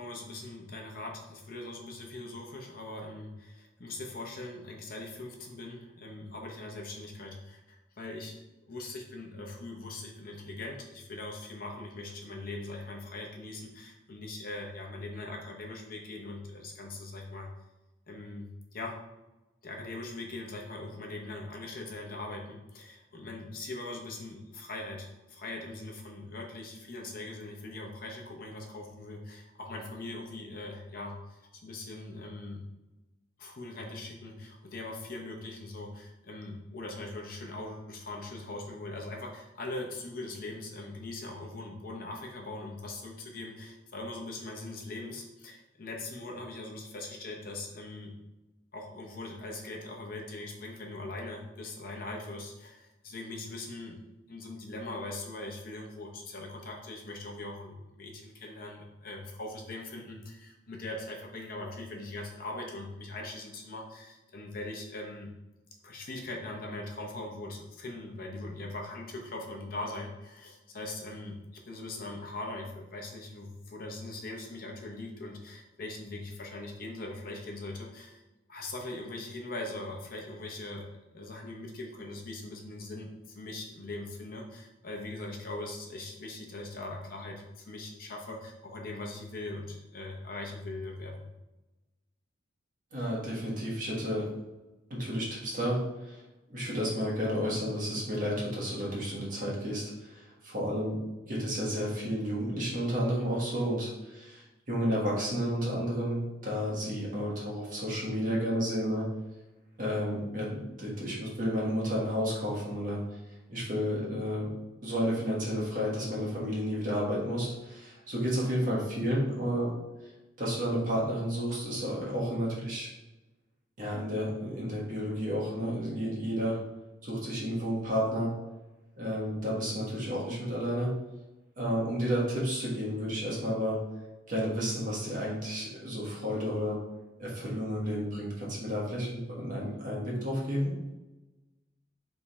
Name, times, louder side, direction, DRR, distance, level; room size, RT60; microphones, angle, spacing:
voice 1, 0.0-7.6 8.0-8.4 8.7-17.5 18.1-19.0 19.6-31.2 31.6-32.7 33.4-48.2 48.7-54.0 54.3-65.3 65.8-78.2 78.5-91.2, left 2 dB, 50° left, 0 dB, 0.7 m, -41 dB
voice 2, 92.9-94.3 94.9-96.2 96.5-101.0 101.3-109.1 109.8-113.0 113.5-114.5 114.8-119.7 120.4-122.9 123.8-126.6 127.0-128.3 129.0-130.9 131.6-133.8 134.3-136.8 137.2-140.7, equal, 45° right, -4 dB, 1.3 m, -31 dB
3.5 x 3.2 x 4.2 m, 1.0 s
head